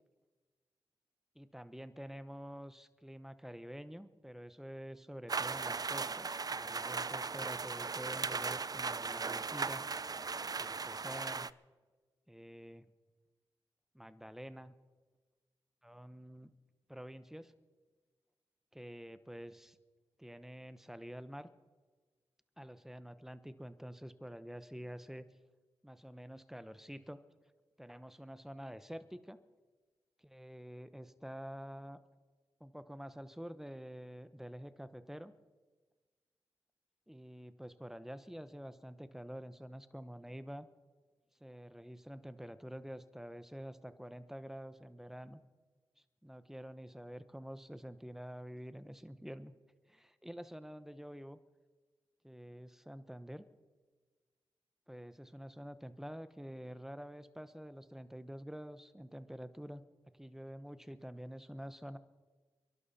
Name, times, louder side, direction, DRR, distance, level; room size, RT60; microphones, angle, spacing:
voice 1, 1.3-9.9 10.6-11.5 12.3-12.8 13.9-14.7 15.8-16.5 16.9-17.5 18.7-19.8 20.2-21.5 22.6-25.2 25.8-27.2 27.8-29.4 30.3-32.0 32.6-35.3 37.1-40.7 41.4-45.4 46.2-49.5 49.9-51.4 52.2-53.4 54.9-59.8 60.1-62.0, equal, 5° right, 12 dB, 1.1 m, -48 dB
sound 1, 5.3-11.5, right 4 dB, 40° right, 0.5 m, -38 dB
28.0 x 11.5 x 4.3 m, 1.4 s
cardioid pair, 55°, 10 cm